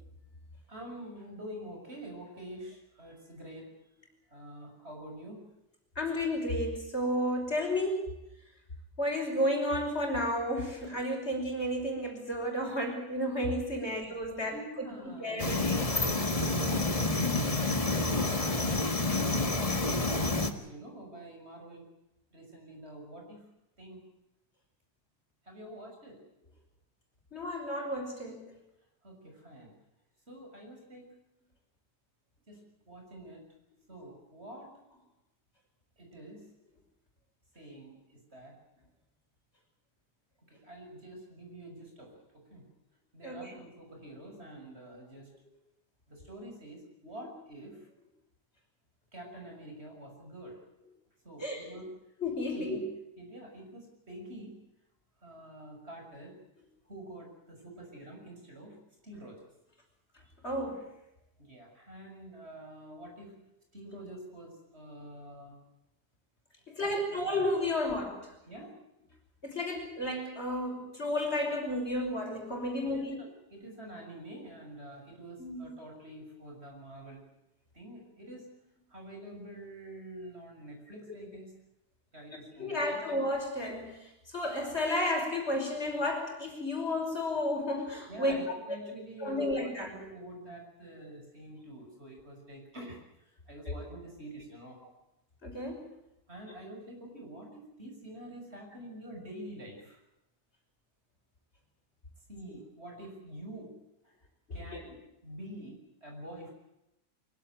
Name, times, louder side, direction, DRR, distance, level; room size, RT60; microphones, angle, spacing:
voice 1, 0.7-3.7 4.3-5.4 13.8-13.9 14.5-17.3 18.0-21.8 22.3-23.5 23.8-24.0 25.4-26.2 29.0-29.7 30.3-31.1 32.5-33.5 33.9-34.7 36.0-36.4 37.5-38.0 38.3-38.5 40.5-42.6 43.1-45.3 46.1-47.9 49.1-50.6 51.2-51.9 52.5-52.9 53.2-54.5 55.2-56.4 56.8-58.8 59.0-59.5 60.3-60.4 61.4-63.4 63.7-65.6 66.8-67.3 68.5-68.8 72.7-77.2 77.7-78.5 78.9-81.6 82.1-83.0 88.1-93.0 93.5-94.8 96.3-100.0 102.3-104.1 104.5-106.5, right 1 dB, 40° right, 1 dB, 6.7 m, -47 dB
voice 2, 6.0-8.1 9.0-14.6 15.2-16.0 19.1-19.2 27.3-28.4 43.2-43.5 51.4-51.7 52.2-52.8 60.4-60.9 66.7-68.3 69.4-73.2 75.4-75.7 82.6-88.4 89.2-89.9 93.7-93.8 95.4-95.9 104.7-104.8, left 1 dB, 40° left, 2 dB, 6.1 m, -32 dB
sound 1, 15.4-20.5, left 2 dB, 25° left, 1.6 m, -28 dB
24.5 x 16.5 x 9.2 m, 0.87 s
omnidirectional pair, 1.7 m